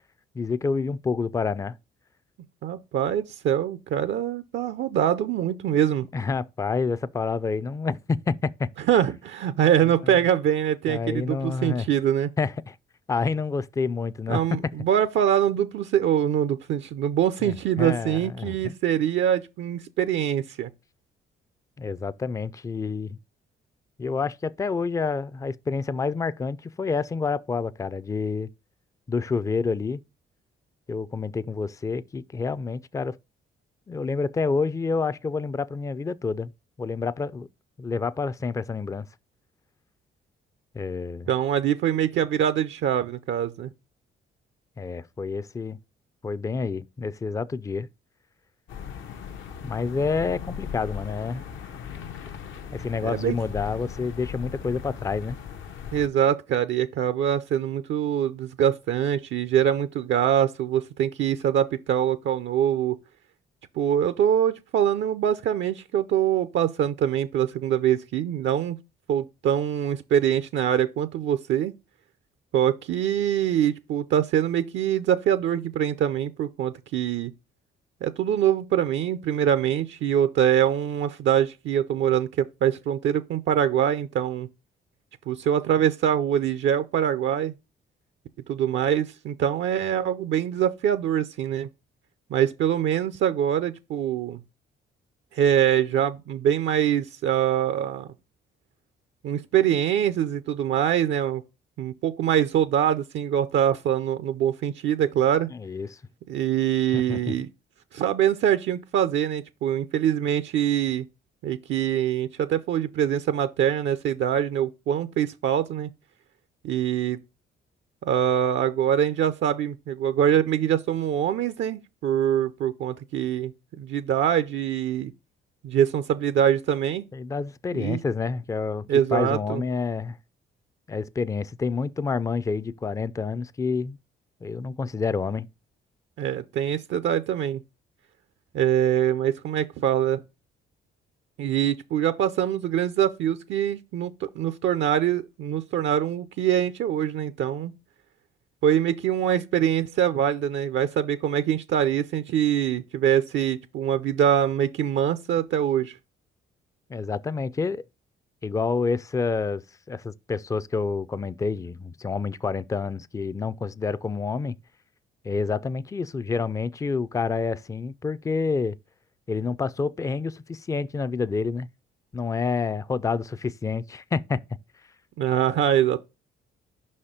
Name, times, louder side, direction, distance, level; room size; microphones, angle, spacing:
voice 1, 0.3-1.8 6.1-8.7 10.9-11.9 12.4-12.8 13.1-14.4 17.4-18.7 21.8-23.2 24.0-28.5 29.1-30.0 30.9-33.2 33.9-36.5 36.8-37.5 37.8-39.1 40.7-41.3 44.8-45.8 46.2-47.9 49.6-51.4 52.7-55.4 105.5-106.0 106.9-107.4 127.1-130.2 130.9-134.0 134.4-135.5 156.9-157.8 158.4-164.6 165.2-168.8 169.3-171.7 172.1-174.4, left 4 dB, 15° left, 0.3 m, -28 dB
voice 2, 2.6-6.1 8.9-12.3 14.3-20.7 41.3-43.7 53.0-53.4 55.9-63.0 63.8-68.8 69.1-71.7 72.5-77.3 78.0-84.5 85.3-87.5 88.5-91.7 92.3-94.4 95.3-98.1 99.2-101.4 101.8-105.5 106.3-107.5 107.9-111.0 111.4-115.9 116.6-117.2 118.1-123.5 123.8-125.1 125.6-127.1 127.7-128.0 128.9-129.6 136.2-137.6 138.5-140.2 141.4-147.7 148.6-156.0 175.2-176.0, right 10 dB, 70° right, 0.5 m, -24 dB
sound 1, 48.7-56.1, left 7 dB, 70° left, 0.7 m, -38 dB
5.4 x 4.2 x 5.0 m
cardioid pair, 90°, 20 cm